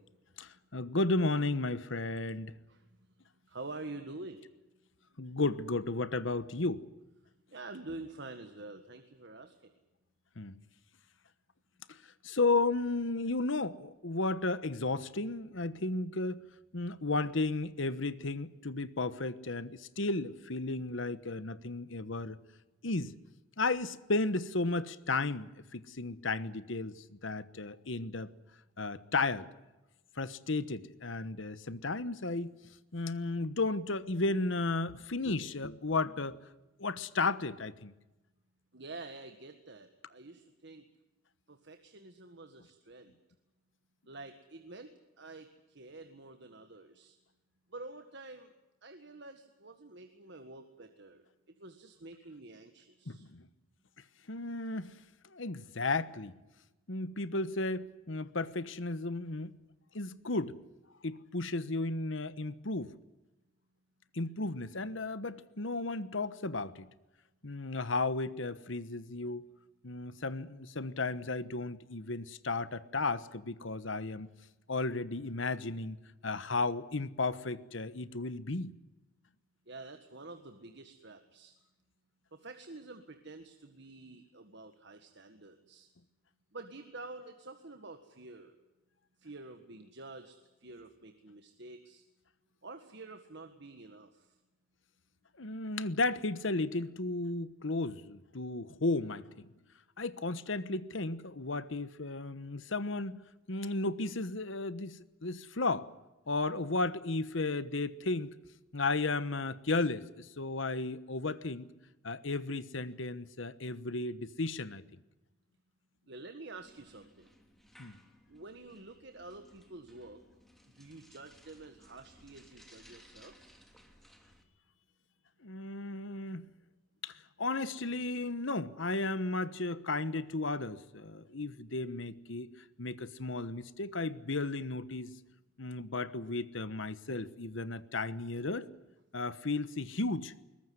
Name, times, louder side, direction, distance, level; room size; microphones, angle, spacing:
voice 1, 0.4-2.5 5.2-6.8 10.4-10.6 11.9-12.0 12.2-16.4 16.7-22.4 22.8-23.1 23.6-28.3 28.8-29.5 30.2-32.5 32.9-36.4 36.8-37.9 53.1-53.5 54.3-54.9 55.3-56.4 56.9-59.6 59.9-60.5 61.0-62.9 64.1-66.9 67.4-69.4 69.8-74.3 74.7-76.0 76.2-78.7 95.4-99.5 100.0-103.2 103.5-105.9 106.3-108.3 108.7-111.7 112.0-114.8 117.8-118.0 125.4-126.5 127.0-132.5 132.8-135.1 135.6-138.7 139.1-140.3, left 3 dB, 65° left, 1.2 m, -34 dB
voice 2, 3.5-4.5 7.5-9.7 38.7-40.8 41.5-43.2 44.1-44.9 45.2-47.2 47.7-48.5 48.8-51.2 51.6-53.3 79.7-81.5 82.3-85.9 86.5-88.6 89.2-92.0 92.6-94.3 116.1-117.3 118.3-120.2 120.6-123.5, right 2 dB, 55° right, 1.7 m, -48 dB
Industiral Ladder, 116.5-124.4, equal, ahead, 3.1 m, -61 dB
22.0 x 19.5 x 9.6 m
head